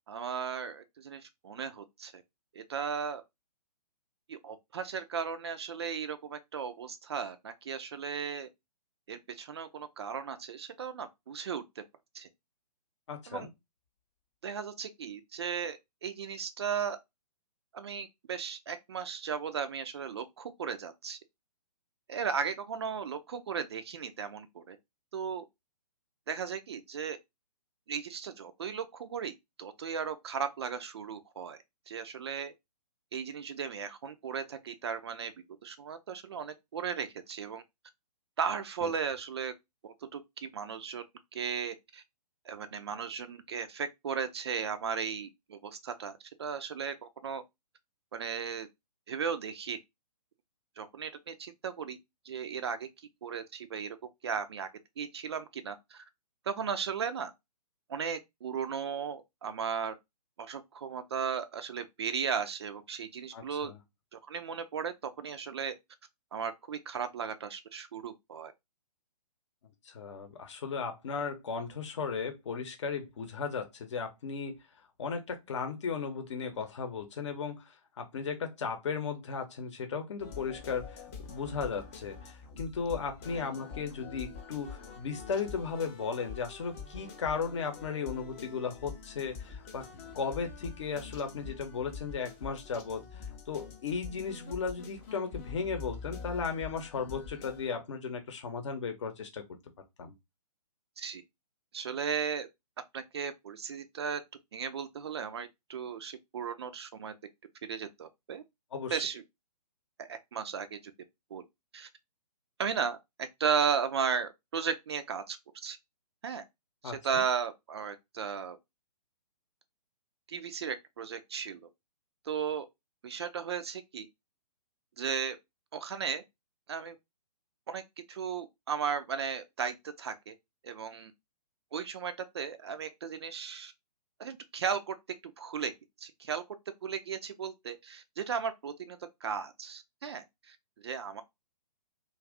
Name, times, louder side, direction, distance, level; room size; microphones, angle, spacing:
voice 1, 0.1-2.2 2.5-3.2 4.3-8.5 9.1-11.8 12.1-12.3 13.3-13.5 14.4-17.0 17.7-21.2 22.1-24.8 25.1-25.4 26.3-27.2 27.9-31.6 31.9-32.5 33.1-35.3 35.6-37.6 38.4-39.5 39.8-41.0 41.3-42.0 42.4-46.1 46.4-47.4 48.1-48.7 49.1-49.8 50.8-52.0 52.3-52.9 53.2-54.0 54.2-54.7 55.0-56.0 56.5-57.3 57.9-60.0 60.4-63.7 64.1-65.7 66.3-68.5 101.0-101.2 101.7-102.5 102.9-104.2 104.5-107.1 107.7-108.4 108.9-109.2 110.0-110.8 111.3-111.4 111.7-111.9 112.6-115.4 115.6-115.8 116.2-116.4 116.8-118.6 120.3-121.6 122.2-122.7 123.0-124.1 125.0-125.4 125.7-126.2 126.7-127.0 127.7-127.8 128.1-130.3 130.6-131.1 131.7-133.7 134.2-135.0 135.2-135.7 136.0-136.4 136.8-140.6 140.8-141.2, right 6 dB, 40° right, 0.4 m, -36 dB
voice 2, 13.1-13.5 38.8-38.9 63.3-63.8 69.9-74.5 75.0-89.8 90.1-93.0 93.5-99.4 100.0-100.1 108.7-109.0 116.8-117.2, left 5 dB, 45° left, 0.8 m, -36 dB
sound 1, 80.2-97.7, left 6 dB, 20° left, 0.6 m, -46 dB
2.5 x 2.4 x 3.5 m
figure-of-eight pair, 130°, 20 cm